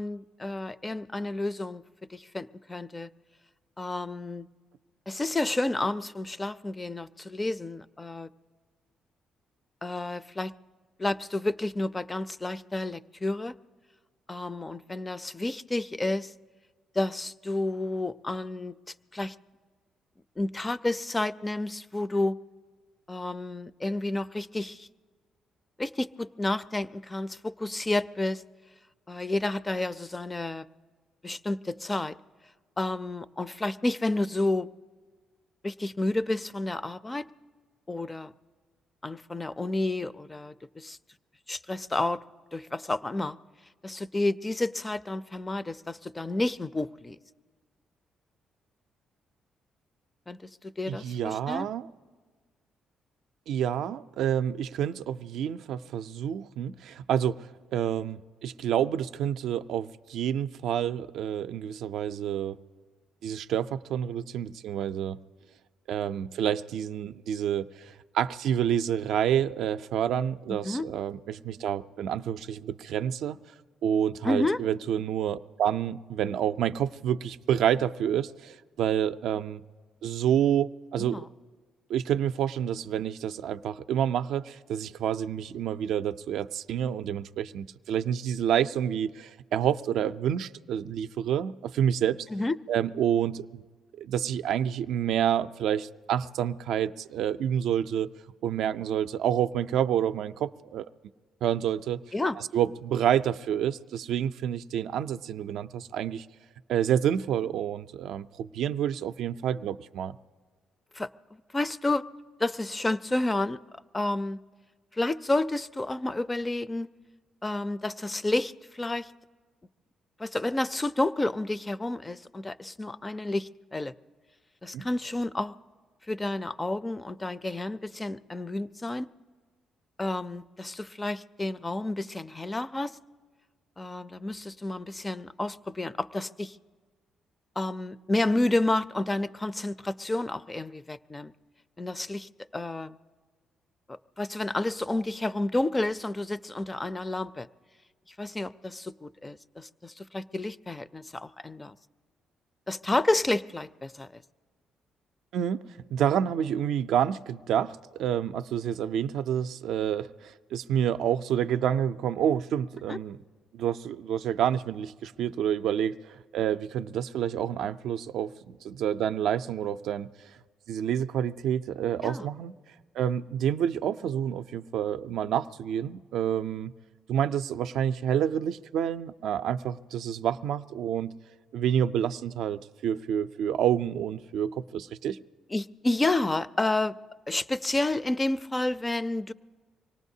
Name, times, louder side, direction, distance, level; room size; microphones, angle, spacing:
voice 1, 0.0-1.8 2.1-3.1 3.8-4.5 5.1-8.3 9.8-10.5 11.0-13.6 14.3-16.3 17.0-18.8 19.1-19.4 20.4-22.4 23.1-24.9 25.8-28.4 29.1-30.7 31.2-32.2 32.8-34.7 35.6-37.3 37.9-38.3 39.0-41.0 41.5-42.2 42.5-43.4 43.8-47.2 50.3-50.4 50.8-51.7 70.6-70.9 74.2-74.6 81.0-81.3 92.3-92.6 102.1-102.4 110.9-111.1 111.5-112.1 112.4-113.6 113.9-114.4 114.9-116.9 117.4-119.1 120.2-123.9 124.6-125.5 126.1-129.1 130.0-133.0 133.8-136.6 137.6-141.3 141.8-143.0 143.9-147.5 148.2-151.7 152.7-154.2 162.9-163.0 172.0-172.3 185.5-187.0 187.3-189.3, left 2 dB, 20° left, 0.4 m, -30 dB
voice 2, 50.9-51.9 53.5-57.4 57.7-62.6 63.2-65.2 65.9-73.4 73.8-79.6 80.0-81.2 81.9-92.3 92.7-93.6 94.0-98.1 98.4-100.9 101.4-102.0 102.4-106.3 106.7-110.2 124.7-124.9 155.3-155.6 155.9-163.2 163.5-170.1 170.7-172.5 173.0-176.7 177.1-181.1 181.5-185.2, right 9 dB, 80° right, 0.4 m, -28 dB
25.0 x 18.5 x 2.7 m
cardioid pair, 90°, 0 cm